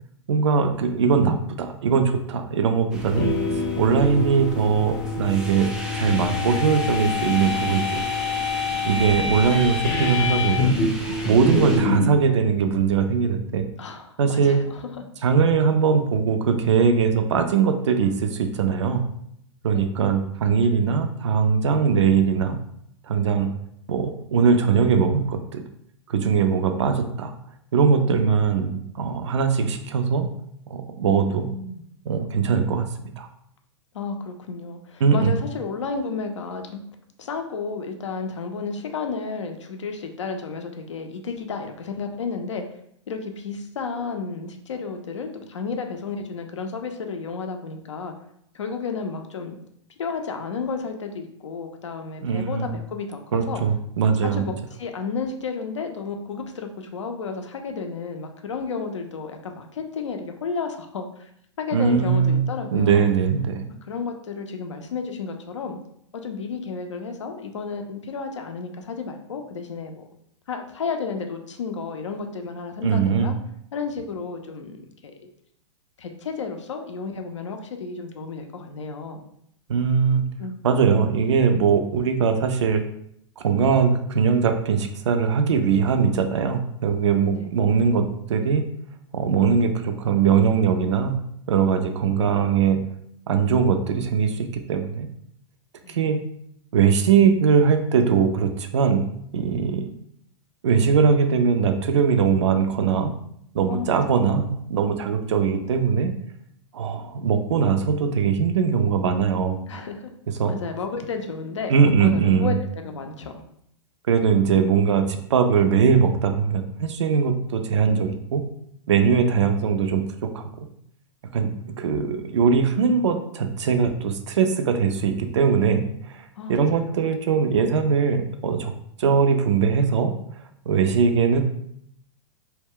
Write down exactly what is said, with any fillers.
뭔가 그 '이건 나쁘다. 이건 좋다.' 이런 것보다는 온라인이 더 나에게 잘 맞고 효율적일 수 있는 부분들. 이게 온라인으로 쇼핑을 하다 보면 모든 걸 다 사게 되는 게 문제가 생기는데 아 사실 맞아요. 장을 한번 보고 그 계획에서 빠진 것들이 있을 수 있잖아요. 그러니까 당일이나 당장 내일이나 당장 뭐 오늘 저녁에 먹을 것들 그중에 뭐가 빠졌다. 이런 것들만 어 하나씩 시켜서 어 먹어도 어 괜찮을 것 같습니다. 아 그렇군요. 맞아요. 음음. 사실 온라인 구매가 좀 싸고 일단 장 보는 시간을 줄일 수 있다는 점에서 되게 '이득이다.' 이렇게 생각을 했는데 이렇게 비싼 식재료들을 또 당일에 배송해 주는 그런 서비스를 이용하다 보니까 결국에는 막 좀 필요하지 않은 걸 살 때도 있고 그다음에 배보다 음. 배꼽이 더 커서 그렇죠. 자주 맞아요, 맞아요. 먹지 않는 식재료인데 너무 고급스럽고 좋아 보여서 사게 되는 막 그런 경우들도 약간 마케팅에 이렇게 홀려서 사게 되는 경우도 음. 있더라고요. 네네네. 그런 것들을 지금 말씀해 주신 것처럼 어 좀 미리 계획을 해서 이거는 필요하지 않으니까 사지 말고 그 대신에 뭐 사 사야 되는데 놓친 거 이런 것들만 하나 산다든가 음. 하는 식으로 좀 이렇게 대체제로서 이용해 보면은 확실히 좀 도움이 될 것 같네요. 음. 음. 맞아요. 이게 뭐 우리가 사실 건강한 그 균형 잡힌 식사를 하기 위함이잖아요. 결국에 먹 네. 먹는 것들이 어 먹는 게 부족하면 면역력이나 여러 가지 건강에 안 좋은 것들이 생길 수 있기 때문에 특히 외식을 할 때도 그렇지만 이 외식을 하게 되면 나트륨이 너무 많거나 너무 어 맞아요. 짜거나 너무 자극적이기 때문에 어 먹고 나서도 되게 힘든 경우가 많아요. 그래서 맞아요. 먹을 땐 좋은데 먹고 나서 후회될 음음음. 때가 많죠. 그래도 인제 뭔가 집밥을 매일 먹다 보면 할 수 있는 것도 제한적이고 메뉴의 다양성도 좀 부족하고 약간 그 요리하는 것 자체가 또 스트레스가 될 수 있기 때문에 아 이런 맞아요. 것들을 좀 예산을 어 적절히 분배해서 외식에는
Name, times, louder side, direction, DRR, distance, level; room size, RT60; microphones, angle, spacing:
voice 1, 0.3-3.3 3.8-5.7 5.9-8.1 8.8-10.7 11.2-13.6 14.2-14.6 15.2-19.0 19.6-22.6 23.1-23.5 23.9-25.6 26.1-27.3 27.7-30.3 30.7-31.5 32.1-33.3 35.0-35.3 52.2-52.7 53.3-54.4 61.7-62.4 62.7-63.6 72.8-73.3 79.7-80.2 80.6-82.8 83.4-88.6 89.1-91.1 91.5-92.8 93.3-95.1 95.9-96.2 96.7-99.0 99.3-99.9 100.6-103.1 103.5-106.1 106.7-109.6 110.4-110.5 111.7-112.6 114.1-118.4 118.9-120.7 121.3-125.8 126.1-128.7 129.0-130.1 130.7-131.4, right 6 dB, 70° right, 6 dB, 0.4 m, -21 dB
sound 1, 2.9-11.8, right 2 dB, 5° right, 0.4 m, -35 dB
sound 2, 3.0-12.1, left 3 dB, 40° left, 0.7 m, -26 dB
voice 2, 13.8-14.8 19.7-19.9 31.0-31.9 33.9-36.8 37.2-42.6 43.1-48.1 48.5-49.5 50.0-53.6 54.2-61.3 61.6-63.1 63.9-65.8 66.1-70.0 70.5-73.3 73.7-75.3 76.0-79.2 80.4-80.7 87.3-87.7 95.8-96.0 103.7-104.0 109.7-110.1 110.4-113.4 126.4-126.7, left 5 dB, 75° left, 5 dB, 0.5 m, -32 dB
2.1 x 2.1 x 3.6 m, 0.72 s
figure-of-eight pair, 105°, 15 cm